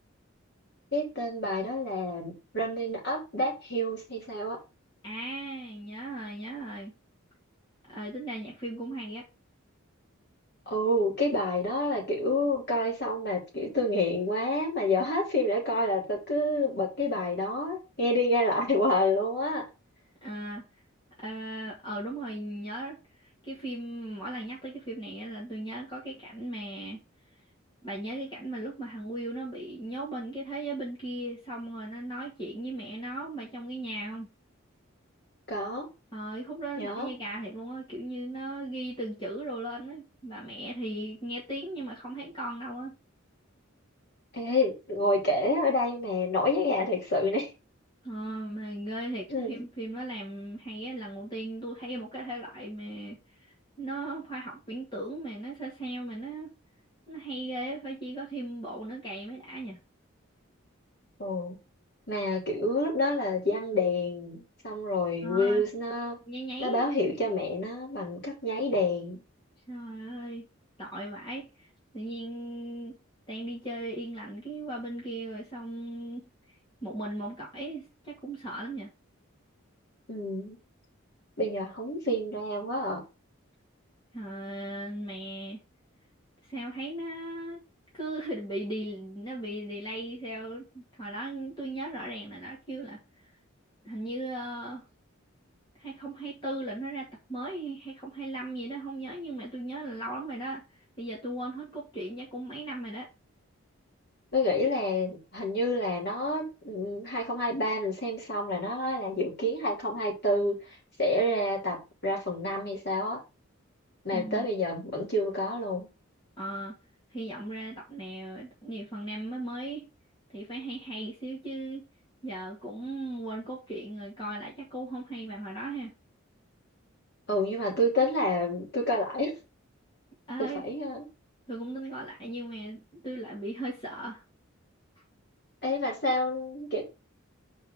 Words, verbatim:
Cái tên bài đó là Running Up That Hill hay sao á. À, nhớ rồi, nhớ rồi. Ờ, tính ra nhạc phim cũng hay á. Ừ, cái bài đó là kiểu coi xong là kiểu tôi nghiện quá, mà giờ hết phim để coi là tôi cứ bật cái bài đó nghe đi nghe lại hoài luôn á. À, ờ, ờ đúng rồi, nhớ cái phim, mỗi lần nhắc tới cái phim này á là tôi nhớ có cái cảnh mà bà nhớ cái cảnh mà lúc mà thằng Will nó bị nhốt bên cái thế giới bên kia, xong rồi nó nói chuyện với mẹ nó mà trong cái nhà không? Có, Ờ, cái khúc đó nổi nhớ. da gà thiệt luôn á, kiểu như nó ghi từng chữ rồi lên á, bà mẹ thì nghe tiếng nhưng mà không thấy con đâu á. Ê, ngồi kể ở đây mà nổi da gà thiệt sự này. Ờ, mà ghê thiệt, cái Ừ. phim phim đó làm hay á, lần đầu tiên tôi thấy một cái thể loại mà nó khoa học viễn tưởng mà nó sao sao mà nó nó hay ghê á, phải chi có thêm bộ nữa cày mới đã nhỉ. Ồ. Mà kiểu lúc đó là giăng đèn xong rồi Ờ, Will nó nháy nó nháy. báo hiệu cho mẹ nó bằng cách nháy đèn. Trời ơi, tội vãi. Tự nhiên đang đi chơi yên lành cái qua bên kia rồi xong một mình một cõi chắc cũng sợ lắm nhỉ. Ừ. Bây giờ hóng phim ra quá à. Ờ, mà sao thấy nó cứ bị đi nó bị delay sao, hồi đó tôi nhớ rõ ràng là nó kêu là hình như uh, hai không hai tư là nó ra tập mới hay hai không hai lăm gì đó không nhớ, nhưng mà tôi nhớ là lâu lắm rồi đó, bây giờ tôi quên hết cốt truyện chắc cũng mấy năm rồi đó. Tôi nghĩ là hình như là nó ừ, hai không hai ba mình xem xong là nó là dự kiến hai không hai tư sẽ ra tập ra phần năm hay sao á, Ừ. mà tới bây giờ vẫn chưa có luôn. Ờ, hy vọng ra tập nào nhiều phần năm mới mới thì phải hay hay xíu chứ, giờ cũng quên cốt truyện rồi coi lại chắc cũng không hay bằng hồi đó ha. Ừ, nhưng mà tôi tính là tôi coi lại. tôi Ơi, phải ờ, tôi cũng tính coi lại nhưng mà tôi lại bị hơi sợ. Ê mà sao kiểu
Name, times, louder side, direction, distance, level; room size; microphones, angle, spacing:
voice 1, 0.9-4.6 10.7-19.6 35.5-35.9 36.8-37.1 44.3-47.5 49.3-49.6 61.2-61.6 62.1-66.2 66.6-69.2 80.1-80.6 81.4-83.0 104.3-110.6 111.0-111.8 112.0-113.2 114.0-115.9 127.3-129.3 130.4-131.0 135.6-136.8, left 1 dB, 50° left, 3.4 m, -28 dB
voice 2, 5.0-6.9 7.9-9.3 20.2-20.7 21.2-27.0 27.8-34.3 36.1-43.0 48.0-56.5 57.1-59.8 65.2-65.7 66.3-66.9 69.7-70.5 70.8-71.7 71.9-73.0 73.3-76.2 76.8-78.9 84.1-85.6 86.4-87.6 87.9-93.0 93.8-94.9 95.8-100.6 101.0-103.1 114.1-114.5 116.4-116.8 117.1-119.9 120.3-121.9 122.2-125.9 130.3-130.6 131.5-134.2, right 1 dB, 20° left, 2.1 m, -37 dB
5.5 x 4.5 x 6.4 m
head